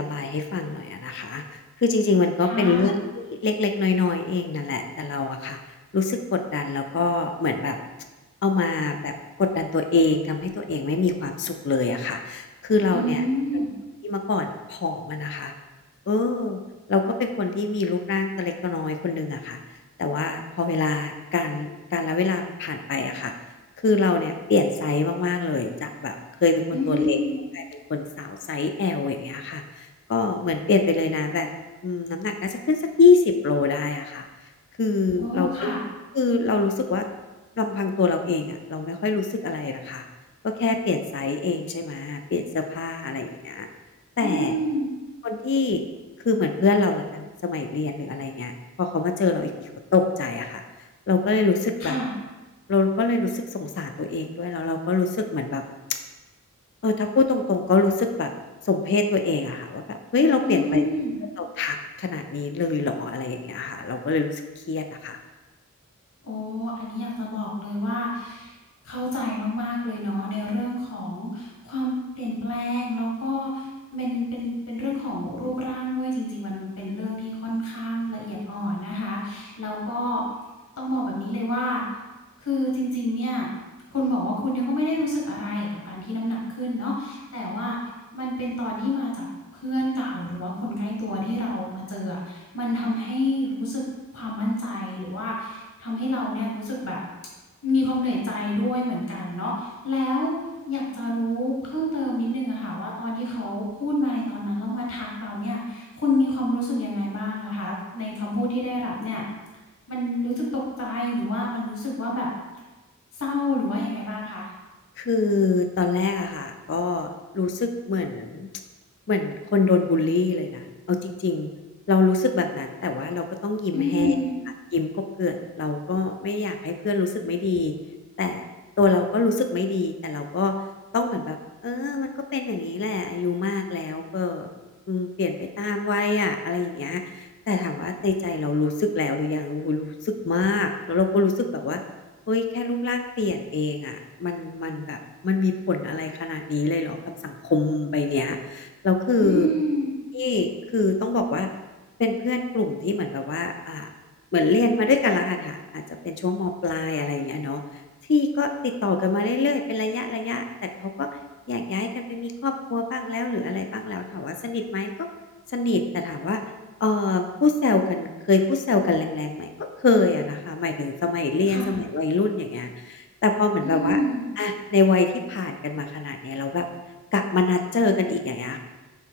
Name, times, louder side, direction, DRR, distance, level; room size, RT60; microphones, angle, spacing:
voice 1, 0.0-5.6 5.9-7.8 8.4-13.2 14.0-15.5 16.1-16.6 16.9-19.6 20.0-23.3 23.8-26.2 26.4-27.2 27.5-27.6 27.9-31.5 31.8-34.3 34.8-35.7 36.1-37.0 37.6-40.0 40.4-43.7 44.2-44.5 45.2-45.8 46.2-48.5 48.8-50.6 51.1-52.0 52.7-55.6 56.8-58.3 58.7-60.8 61.4-64.4 64.7-65.2 115.0-118.5 119.1-121.5 121.9-124.2 124.7-127.7 128.2-128.4 128.8-130.6 130.9-131.4 131.6-134.5 134.9-141.8 142.3-145.0 145.2-147.0 147.2-149.5 150.1-151.5 152.0-153.9 154.3-157.6 158.1-161.1 161.5-164.9 165.5-166.4 166.8-169.5 169.8-174.0 174.4-176.7 177.1-178.6, left 4 dB, 50° left, 7 dB, 0.4 m, -24 dB
voice 2, 2.5-2.9 12.9-13.7 26.7-27.4 35.2-35.8 44.2-44.9 51.8-52.1 60.4-61.2 66.2-68.5 68.8-80.2 80.8-81.8 82.4-83.5 83.9-87.8 88.1-89.3 89.5-93.8 94.1-97.0 97.6-100.3 100.7-109.2 109.9-110.4 110.8-112.3 113.2-114.5 123.7-124.4 149.2-149.9 171.5-171.7 173.6-174.2, left 1 dB, 65° left, -2 dB, 1.2 m, -28 dB
5.5 x 3.8 x 4.5 m, 1.2 s
head